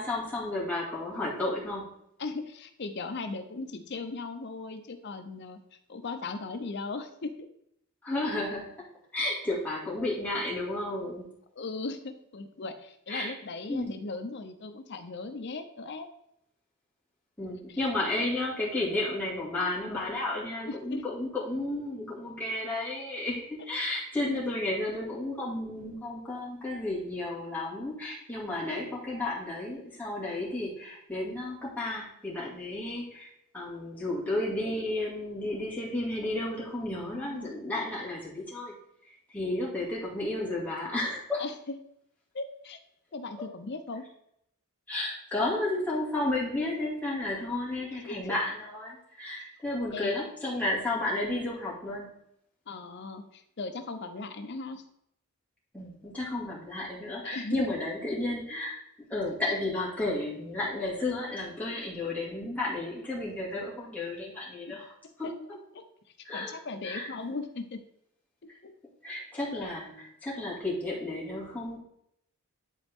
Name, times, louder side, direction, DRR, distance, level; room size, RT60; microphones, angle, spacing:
voice 1, 0.0-1.9 8.0-8.7 9.1-11.3 13.1-13.3 13.7-13.9 17.4-33.3 33.5-38.7 39.3-41.4 44.9-52.1 55.7-58.8 59.1-64.9 65.2-65.3 66.2-66.6 66.8-67.1 69.0-71.8, left 2 dB, 5° left, -6 dB, 2.3 m, -32 dB
voice 2, 2.2-5.6 5.9-7.5 11.6-16.1 17.7-17.8 20.7-21.0 37.1-37.5 41.4-41.8 42.3-42.8 43.1-44.1 47.8-48.2 49.4-49.5 49.9-50.2 52.7-54.8 57.2-57.8 64.7-64.8 65.2-65.4 65.7-65.8 66.3-67.8 68.4-68.7, left 3 dB, 50° left, 8 dB, 0.6 m, -38 dB
10.5 x 4.1 x 3.5 m, 0.75 s
head